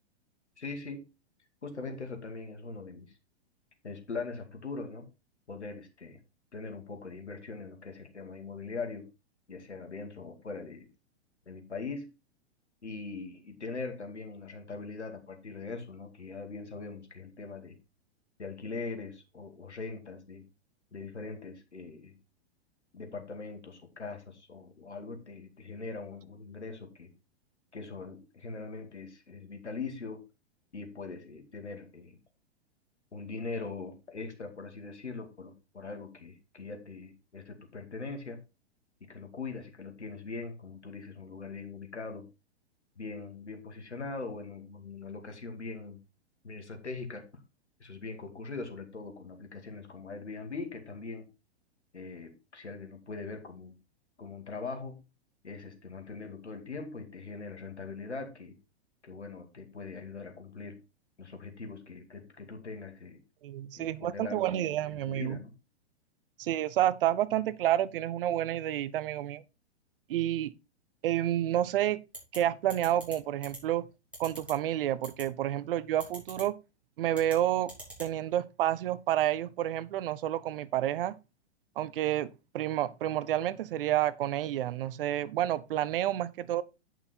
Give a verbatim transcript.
Sí, sí, justamente eso también es uno de mis, de mis planes a futuro, ¿no? Poder este, tener un poco de inversión en lo que es el tema inmobiliario, ya sea dentro o fuera de, de mi país, y, y tener también una rentabilidad a partir de eso, ¿no? Que ya bien sabemos que el tema de, de alquileres o, o rentas de, de diferentes eh, departamentos o casas o, o algo te, te genera un, un ingreso que, que eso generalmente es, es vitalicio y puedes eh, tener eh, un dinero extra, por así decirlo, por, por algo que, que ya te, es de tu pertenencia y que lo cuidas y que lo tienes bien, como tú dices, un lugar bien ubicado, bien, bien posicionado o en, un- en una locación bien, bien estratégica. Eso es bien concurrido, sobre todo con aplicaciones como Airbnb, que también, eh, si alguien lo puede ver como, como un trabajo, es este, mantenerlo todo el tiempo y te genera rentabilidad que, que bueno, te puede ayudar a cumplir los objetivos que, que, que tú tengas eh, Y sí, es eh, por bastante buena delante idea, mi en tu vida, amigo. ¿no? Sí, o sea, estás bastante claro, tienes una buena ideita, amigo mío. Y em, no sé qué has planeado, como por ejemplo con tu familia, porque por ejemplo yo a futuro me veo teniendo espacios para ellos, por ejemplo, no solo con mi pareja, aunque primo- primordialmente sería con ella. No sé, bueno, planeo más que todo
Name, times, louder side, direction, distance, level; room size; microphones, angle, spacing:
voice 1, 0.6-1.0 1.6-3.2 3.8-5.1 5.5-6.2 6.5-9.1 9.5-10.9 11.5-12.1 12.8-17.8 18.4-20.5 20.9-22.2 22.9-27.1 27.7-30.3 30.7-32.2 33.1-38.4 39.0-42.3 43.0-46.0 46.4-47.4 47.8-51.3 51.9-53.7 54.2-55.0 55.4-58.6 59.0-60.8 61.2-63.2 63.7-65.5, left 4 dB, 90° left, 2.3 m, -41 dB
voice 2, 63.4-65.4 66.4-69.4 70.1-70.5 71.0-72.0 72.3-73.9 74.2-76.5 77.0-77.7 78.0-81.2 81.8-86.6, right 12 dB, 55° right, 0.8 m, -29 dB
sound 1, 72.1-72.4 72.7-73.1 73.4-73.6 74.1-74.5 75.0-75.2 76.0-76.4 77.1-77.4 77.7-78.1, right 1 dB, 5° right, 4.8 m, -42 dB
9.5 x 6.0 x 4.2 m
hypercardioid pair, 115°, 33 cm